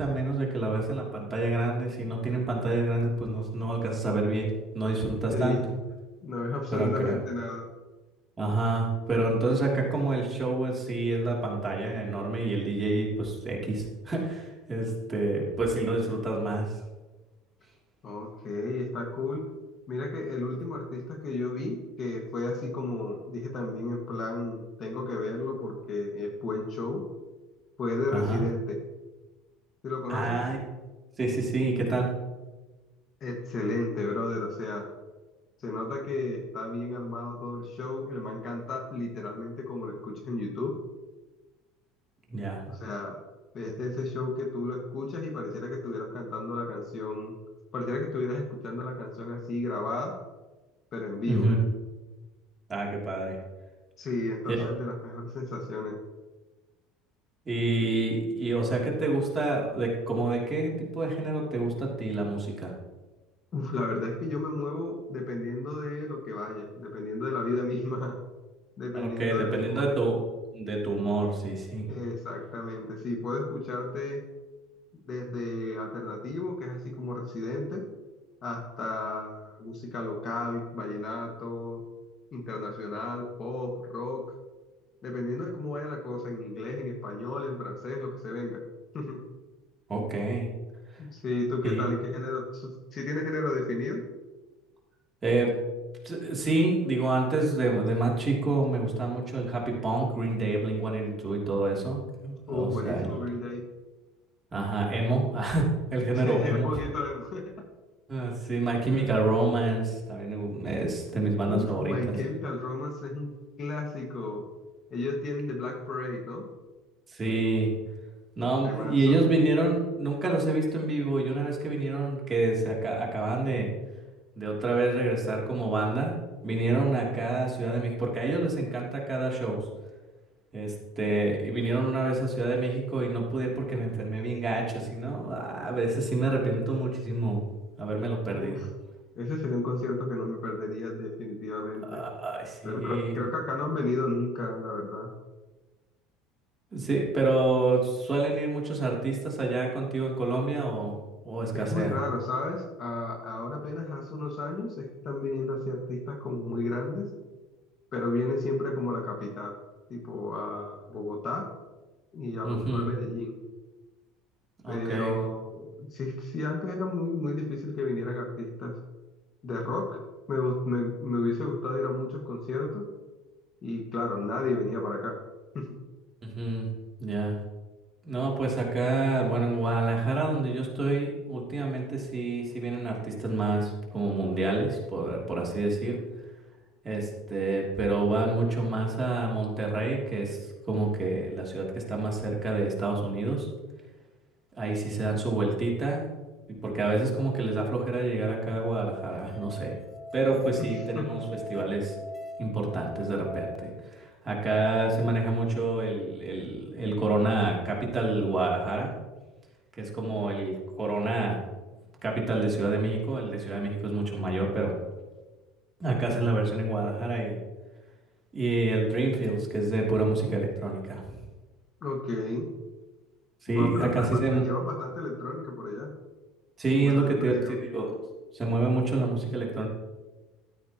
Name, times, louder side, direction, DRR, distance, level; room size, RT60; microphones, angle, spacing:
voice 1, 0.0-5.6 6.7-7.2 8.4-16.7 28.1-28.4 30.1-30.6 31.2-32.1 42.3-42.6 51.3-51.5 52.7-53.4 54.5-54.7 57.5-62.7 68.9-70.2 70.5-71.9 89.9-90.5 91.6-91.8 95.2-95.5 96.0-103.1 104.5-106.7 108.1-112.2 117.1-117.7 118.4-123.7 124.4-126.1 126.4-129.6 130.5-137.4 137.8-138.6 141.9-143.1 146.7-150.9 151.2-151.9 162.4-162.9 164.6-165.2 176.3-176.7 177.0-177.4 178.0-186.0 186.8-190.4 190.7-193.5 194.6-196.1 196.6-199.7 200.1-201.9 202.4-203.5 203.9-208.9 209.8-211.4 212.0-214.7 215.8-217.3 218.3-221.2 223.4-224.4 226.6-227.9 228.4-229.7, right 2 dB, 20° right, -2 dB, 3.0 m, -28 dB
voice 2, 5.3-5.7 6.2-7.7 18.0-19.4 19.9-27.0 27.8-28.8 29.8-30.4 33.2-34.9 35.6-40.8 42.7-43.2 43.5-47.3 47.7-50.1 50.9-51.5 54.0-56.0 63.5-68.2 68.8-69.8 71.9-74.2 75.1-77.9 78.4-81.8 82.3-84.2 85.0-88.6 88.9-89.2 91.0-94.0 102.5-103.6 106.2-107.5 108.5-108.6 111.5-113.3 113.6-114.4 114.9-116.5 118.6-119.2 138.3-138.7 139.2-142.0 142.6-145.1 151.5-157.1 157.9-159.5 159.9-161.5 162.1-163.4 164.7-168.8 169.4-170.0 170.3-172.9 173.6-175.2 175.5-175.7 200.6-200.7 200.9-201.2 221.8-222.5 223.5-225.9 226.7-227.6, left 2 dB, 35° left, 2 dB, 1.8 m, -33 dB
Musical instrument, 198.3-203.6, left 1 dB, ahead, 0.9 m, -42 dB
13.0 x 9.3 x 3.0 m, 1.2 s
supercardioid pair, 130°, 0 cm